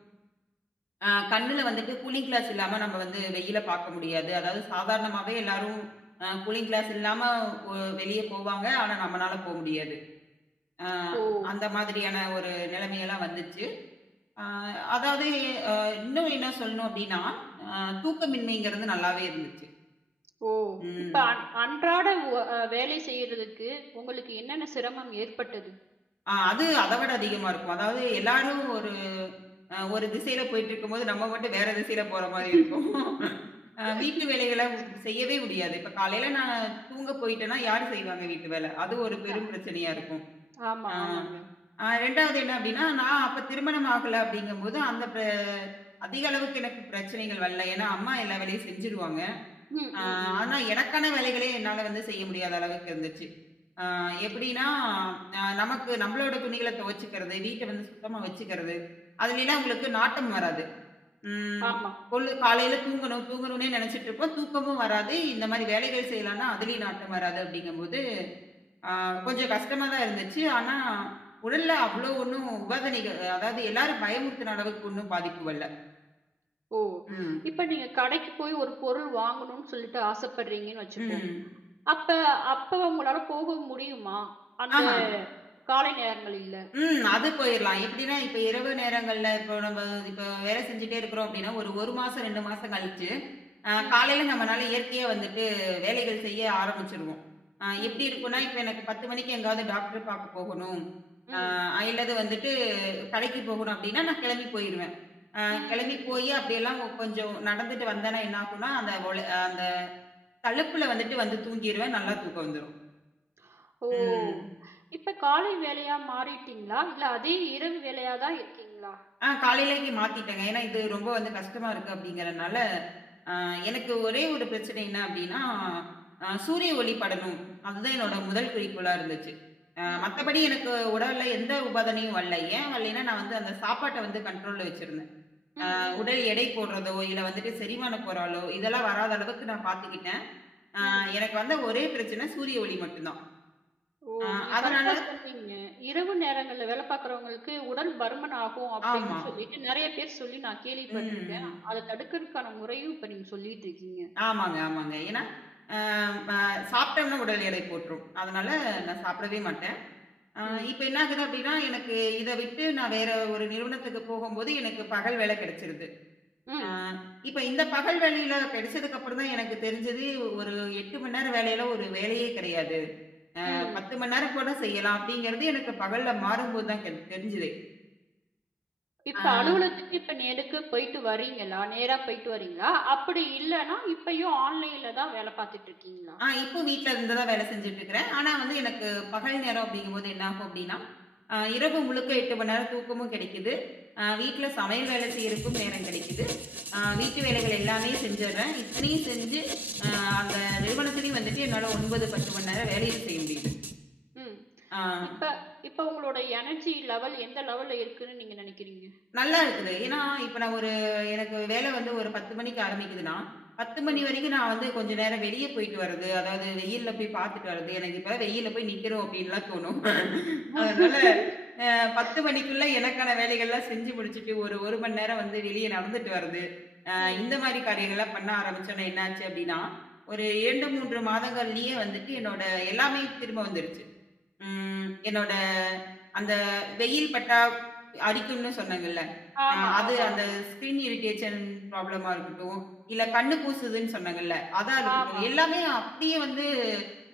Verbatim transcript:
அ கண்ணுல வந்துட்டு cooling glass இல்லாம நம்ம வந்து வெயில பார்க்க முடியாது. அதாவது சாதாரணமாவே எல்லாரும் அ கூலிங் கிளாஸ் இல்லாம ஒ வெளிய போவாங்க. ஆனா நம்மனால போ முடியாது. அ ஓ! அந்த மாதிரியான ஒரு நிலைமையெல்லாம் வந்துச்சு. அ அதாவது அ இன்னும் என்ன சொல்லணும் அப்டின்னா, அ தூக்கமின்மைங்கிறது நல்லாவே இருந்துச்சு. ஓ! இப்ப ம். அன் அன்றாட ஒ அ வேலை செய்யறதுக்கு உங்களுக்கு என்னென்ன சிரமம் ஏற்பட்டது? ஆ அது அத விட அதிகமா இருக்கும். அதாவது எல்லாரும் ஒரு அ ஒரு திசையில போயிட்டுருக்கும்போது, நம்ம மட்டும் வேற திசையில போற மாரி இருக்கும். அ வீட்டு வேலைகள செய்யவே முடியாது. இப்ப காலையில நான் தூங்க போயிட்டேன்னா, யாரு செய்வாங்க வீட்டு வேல? அது ஒரு அ பெரும் பிரச்சனையா இருக்கும். ஆமா, ஆ ஆமாங்க. அ இரண்டாவது என்ன அப்டின்னா, நான் அப்ப திருமணம் ஆகல அப்டிங்கும்போது, அந்த பிர அதிக அளவுக்கு எனக்கு பிரச்சனைகள் வரல. ஏன்னா, அம்மா எல்லா வேலையும் செஞ்சுருவாங்க. ம், ஆ ம், ம். ஆனா எனக்கான வேலைகளே என்னால வந்து செய்ய முடியாத அளவுக்கு இருந்துச்சு. ஆ எப்படின்னா, அ நமக்கு நம்மளோட துணிகள துவைச்சுக்கிறது, வீட்ட வந்து சுத்தமா வச்சுக்கிறது, அதுலலாம் உங்களுக்கு நாட்டம் வராது. ம் ஆமா. பொழு காலையில தூங்கணும், தூங்கணும்னே நெனச்சுட்டு இருப்போம். தூக்கமும் வராது. இந்த மாரி வேலைகள் செய்யலான்னா, அதுலயும் நாட்டம் வராது அப்படிங்கும்போது, ஆ கொஞ்சம் கஷ்டமா தான் இருந்துச்சு. ஆனா, உடல்ல அவ்வளோ ஒண்ணும் உபாதனைகள் அதாவது எல்லாரும் பயமுறுத்துன அளவுக்கு ஒண்ணும் பாதிப்பு வரல. ஓ! ம். இப்ப நீங்க கடைக்கு போய் ஒரு பொருள் வாங்கணும்னு சொல்லிட்டு ஆசைப்படுறீங்கன்னு வச்சுப்போம். ம். அப்ப அப்ப உங்களால போக முடியுமா? அந்த ஆஹா. காலை நேரங்களில்ல? ம். அது போயிரலாம். எப்படின்னா, இப்ப இரவு நேரங்கள்ல இப்போ நம்ம இப்ப வேலை செஞ்சுட்டே இருக்கிறோம் அப்படின்னா, ஒரு 1 மாசம், ரெண்டு மாசம் கழிச்சு, அ ம், காலையில நம்மனால இயற்கையா வந்துட்டு வேலைகள் செய்ய ஆரம்பிச்சுருவோம். அ ம், எப்படி ம், இருக்கும்னா, ம், இப்ப எனக்கு பத்து மணிக்கு எங்காவது டாக்டர் பார்க்க போகணும். அ ம், இல்லது வந்துட்டு கடைக்கு போகணும் அப்படின்னா, நான் கிளம்பி போயிருவேன். அ ம், கிளம்பி ம், ம். போயி அப்படியெல்லாம் கொஞ்சம் நடந்துட்டு வந்தேன்னா என்ன ஆகும்னா, அந்த ஒல அந்த தழுப்புல வந்துட்டு வந்து தூங்கிருவேன். நல்லா தூக்கம் வந்துரும். ஓ! ம். இப்ப காலை வேலையா மாறிட்டீங்களா? இல்ல அதே இரவு வேலையா தான் இருக்கீங்களா? ஆ காலையிலேக்கு மாத்திட்டேங்க. ஏன்னா இது ரொம்ப வந்து கஷ்டமா இருக்கு அப்படிங்கிறனால, அ எனக்கு ஒரே ஒரு பிரச்சனை என்ன அப்படின்னா, அ சூரிய ஒளி படணும். அதுதான் என்னோட ம், முதல் குறிக்கோளா இருந்துச்சு. அ ம், ம், மத்தபடி ம். எனக்கு உடல்ல எந்த உபாதனையும் வரல. ஏன் வரலைன்னா, நான் வந்து அந்த சாப்பாட்ட வந்து கண்ட்ரோல்ல வச்சிருந்தேன். ம், அ ம், உடல் எடை போடுறதோ, இல்ல வந்துட்டு செரிமான கோளாறோ, இதெல்லாம் வராத அளவுக்கு நான் பார்த்துக்கிட்டேன். அ ம். எனக்கு வந்த ஒரே பிரச்சனை சூரிய ஒளி மட்டும் தான். ஓ! அ நீங்க கரெக்ட்டா அதனால சொன்னீங்க. இரவு நேரங்கள்ல வேலை பார்க்குறவங்களுக்கு உடல் பருமன் ஆகும் அப்படின்னு ஆமா. சொல்லிட்டு நெறைய பேர் சொல்லி நான் ம், கேள்விப்பட்டுருக்கேன். ம். அத தடுக்கிறதுக்கான முறையும் இப்ப நீங்க சொல்லிட்டு இருக்கீங்க. ஆமாங்க, ஆமாங்க. ஏன்னா, அ ம சாப்பிட்டோம்னா உடல் எடை போட்டுரும். அதனால ம், நான் சாப்பிடவே மாட்டேன். அ ம். இப்ப என்ன ஆகுது அப்டின்னா, எனக்கு இத விட்டு நான் வேற ஒரு நிறுவனத்துக்கு போகும்போது எனக்கு பகல் வேலை கிடைச்சிருது. அ ம். இப்ப இந்த பகல் வேலையில கிடைச்சதுக்கு அப்புறம் தான் எனக்கு தெரிஞ்சது, ஒரு எட்டு மணி நேரம் வேலையில ஒரு வேலையே கிடையாது. அ ம். பத்து மணி நேரம் கூட செய்யலாம் அப்டிங்கிறது எனக்கு பகல்ல மாறும்போது தான் கெ தெரிஞ்சதே. இப்ப ஆ. அலுவலகத்துக்கு இப்ப நேருக்கு போயிட்டு வரீங்களா? நேரா போயிட்டு வரீங்களா? அப்படி இல்லன்னா, இப்பயும் ஆன்லைன்ல தான் வேலை பார்த்துட்டு இருக்கீங்களா? ஆ இப்போ வீட்ல இருந்து தான் வேலை செஞ்சுட்டு இருக்கிறேன். ஆனா வந்து எனக்கு பகல் நேரம் அப்படிங்கும்போது என்ன ஆகும் அப்படின்னா, அ இரவு முழுக்க எட்டு மணி நேரம் தூக்கமும் கிடைக்குது. அ வீட்ல சமையல் வேலை செய்யறக்கும் நேரம் கிடைக்குது. அ வீட்டு வேலைகள் எல்லாமே செஞ்சுடுறேன். இத்தனையும் செஞ்சு அ அந்த நிறுவனத்திலயும் வந்துட்டு என்னால ஒன்பது, பத்து மணி நேரம் வேலையும் செய்ய முடியுது. ம். ஆ இப்ப இப்ப உங்களோட எனர்ஜி லெவல் எந்த லெவல்ல இருக்குன்னு நீங்க நினைக்கிறீங்க? நல்லா இருக்குது. ஏன்னா, இப்ப நான் ஒரு எனக்கு வேலை வந்து ஒரு பத்து மணிக்கு ஆரம்பிக்குதுன்னா, பத்து மணி ம். வரைக்கும் நான் வந்து கொஞ்ச நேரம் வெளிய போயிட்டு வர்றது, அதாவது வெயில்ல போய் பார்த்துட்டு வர்றது, எனக்கு இப்பலாம் வெயில்ல போய் நிக்கணும் அப்டின்லாம் தோணும். அதனால அ பத்து மணிக்குள்ள எனக்கான வேலைகள்லாம் செஞ்சு முடிச்சுட்டு, ஒரு 1 மணி நேரம் வந்து வெளிய நடந்துட்டு வர்றது, அ ம். இந்த மாரி காரியங்கள்லாம் பண்ண ஆரம்பிச்சோனே என்னாச்சு அப்டின்னா, ஒரு இரண்டு, மூன்று மாதங்கள்லயே வந்துட்டு என்னோட எல்லாமே திரும்ப வந்துருச்சு. ம். என்னோட அந்த வெயில் பட்டா அரிக்கும்னு சொன்னேங்கல்ல. அ ஆமா, அது ஆமா, அந்த ஆமா. ஸ்கின் இரிட்டேஷன் ப்ராப்ளமா இருக்கட்டும், இல்ல கண்ணு கூசுதுன்னு சொன்னேங்கல்ல, அதா இருக்கட்டும். ஆமா. எல்லாமே அப்படியே வந்து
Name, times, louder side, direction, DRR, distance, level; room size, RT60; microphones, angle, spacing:
voice 1, 1.0-5.8 6.2-10.0 10.8-11.2 11.4-13.8 14.4-19.5 20.8-21.2 26.3-29.3 29.7-33.4 33.8-40.2 40.9-41.3 41.8-45.7 46.0-49.4 49.9-53.3 53.8-58.8 59.2-60.7 61.2-61.7 62.1-68.3 68.8-71.1 71.4-75.7 77.1-77.4 81.0-81.4 84.7-85.1 86.7-93.2 93.6-97.2 97.6-100.8 101.3-104.9 105.3-109.9 110.4-112.7 113.9-114.5 119.2-122.8 123.3-125.8 126.2-129.3 129.8-135.0 135.6-140.2 140.7-143.1 144.2-145.0 148.8-149.3 150.9-151.5 154.2-155.3 155.7-159.8 160.3-165.9 166.6-167.0 167.2-172.9 173.3-177.5 179.1-179.5 186.2-190.8 191.3-193.6 194.0-196.4 196.7-199.5 199.8-203.5 204.7-205.2 209.1-213.3 213.6-221.2 221.6-226.5 226.8-229.7 230.1-233.7 234.4-235.8 236.1-237.6 237.9-239.1 239.5-242.6 242.9-246.8, left 1 dB, 65° left, 0 dB, 1.3 m, -30 dB
voice 2, 11.1-11.6 20.4-20.8 21.1-25.7 32.5-33.3 33.9-34.0 39.3-39.4 40.6-41.5 49.7-50.5 61.4-62.0 76.7-81.2 81.9-84.3 84.6-85.2 85.7-86.7 93.8-94.0 97.8-98.5 101.3-101.6 105.5-106.2 113.4-119.0 128.0-128.3 129.9-130.3 135.6-136.5 140.8-141.0 144.0-154.1 158.7-158.9 160.4-160.7 166.5-166.7 173.4-173.9 179.1-185.5 185.8-186.2 194.2-194.4 196.9-197.1 204.2-204.7 205.2-205.4 205.8-208.9 213.8-214.0 220.5-221.3 222.0-222.2 227.0-227.2 239.4-240.4 243.0-243.2 244.8-245.3, right 3 dB, 85° right, 5 dB, 0.5 m, -31 dB
sound 1, 194.9-203.7, right 2 dB, 40° right, 0.6 m, -35 dB
25.0 x 9.1 x 2.7 m, 1.1 s
wide cardioid pair, 55°, 4 cm